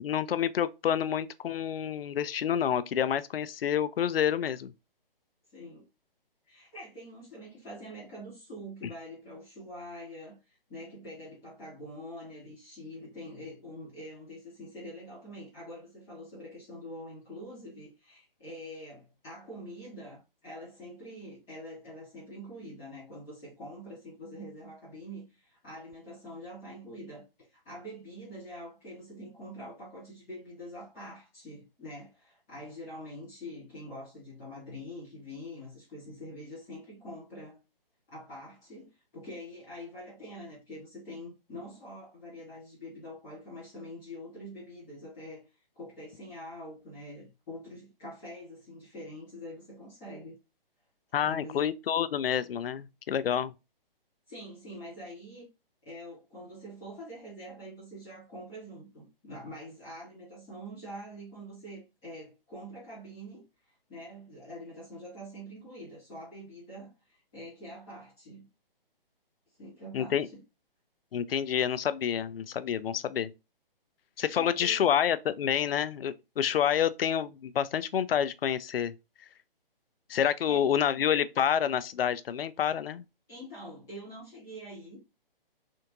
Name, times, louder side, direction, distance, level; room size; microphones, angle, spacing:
voice 1, 0.0-4.7 8.8-8.9 51.1-53.5 69.9-70.3 71.1-73.3 74.2-78.9 80.1-83.0, left 9 dB, 75° left, 0.5 m, -28 dB
voice 2, 5.5-5.9 6.4-37.6 38.1-50.4 51.2-51.7 54.3-55.5 55.8-68.5 69.6-70.4 74.1-74.8 80.5-80.6 83.3-85.0, equal, 5° left, 0.5 m, -45 dB
3.5 x 2.7 x 2.5 m
hypercardioid pair, 170°, 29 cm